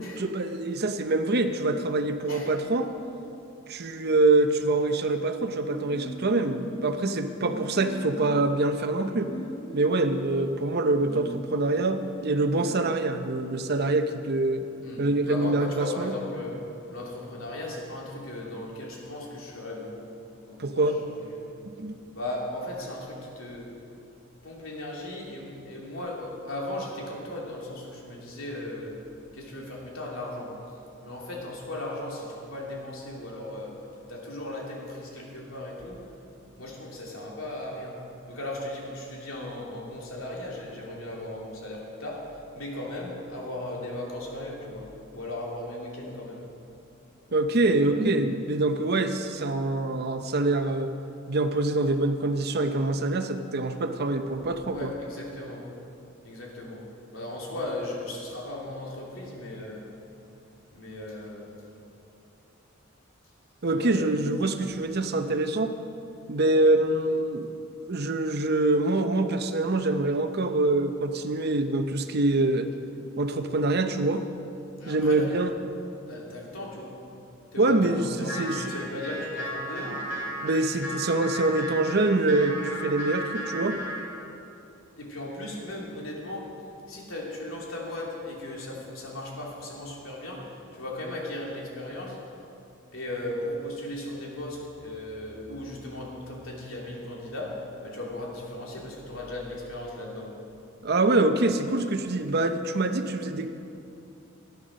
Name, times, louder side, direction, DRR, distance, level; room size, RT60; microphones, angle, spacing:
voice 1, 0.2-2.9 3.7-9.3 9.7-14.7 15.0-16.1 20.6-21.0 21.6-21.9 47.3-50.9 51.3-54.9 63.6-65.7 66.3-67.5 67.9-72.7 73.2-74.2 74.9-75.5 77.6-78.7 80.4-83.8 100.8-103.5, right 2 dB, 50° right, 7 dB, 0.7 m, -25 dB
Singing, 5.6-12.9, equal, 25° left, 1.0 m, -41 dB
voice 2, 14.8-16.6 16.9-20.0 20.5-21.4 22.1-23.7 24.4-28.9 29.3-33.8 34.1-36.0 36.6-38.0 38.3-44.9 45.1-46.7 47.9-48.0 54.3-55.6 56.2-56.8 57.1-59.9 60.7-61.5 63.7-63.9 74.8-75.5 76.1-77.0 77.5-80.0 84.9-86.5 86.9-92.2 92.9-100.3, left 1 dB, 80° left, -3 dB, 2.9 m, -37 dB
sound 1, 78.2-84.0, equal, 60° left, 3.3 m, -35 dB
13.5 x 9.6 x 6.4 m, 2.8 s
head